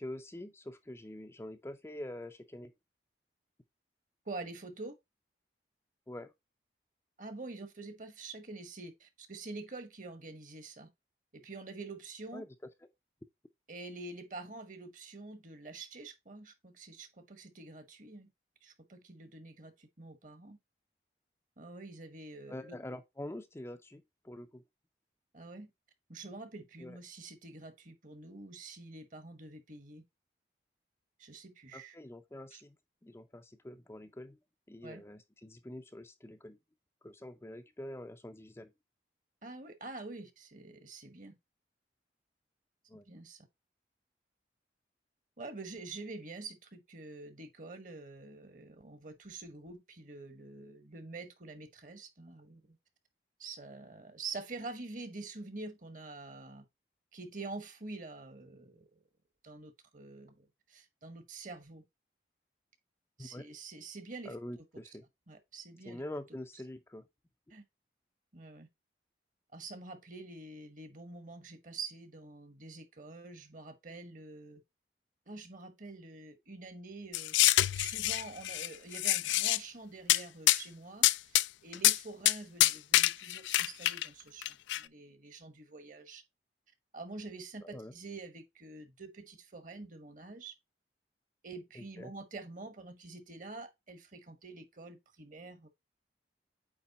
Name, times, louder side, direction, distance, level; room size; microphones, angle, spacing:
voice 1, 0.0-2.7 6.1-6.3 12.3-12.5 22.5-24.6 26.8-27.0 31.7-32.8 33.0-34.4 34.7-36.6 37.0-38.7 42.9-43.0 63.2-63.4 64.2-65.0 65.9-67.1 87.6-87.9 91.8-92.1, left 1 dB, 15° left, 0.4 m, -45 dB
voice 2, 4.3-4.9 7.2-10.9 11.3-12.4 13.7-18.3 18.6-20.6 21.6-22.8 25.3-25.7 26.1-30.0 31.2-31.9 32.5-32.6 34.8-35.0 39.4-41.4 43.1-43.4 45.4-52.8 53.4-56.7 57.1-58.9 59.4-61.8 63.2-64.3 64.8-64.9 65.3-66.0 67.5-67.6 68.3-68.7 69.5-74.6 75.3-77.4 77.7-86.2 86.9-90.5 91.4-95.7, right 3 dB, 45° right, 1.2 m, -46 dB
sound 1, 77.1-78.7 78.9-79.6 80.1-80.2 80.5-80.6 81.0-81.5 81.7-82.0 82.3-82.4 82.6-84.1 84.4-84.8, left 16 dB, 90° left, 0.3 m, -26 dB
8.7 x 3.1 x 4.1 m
head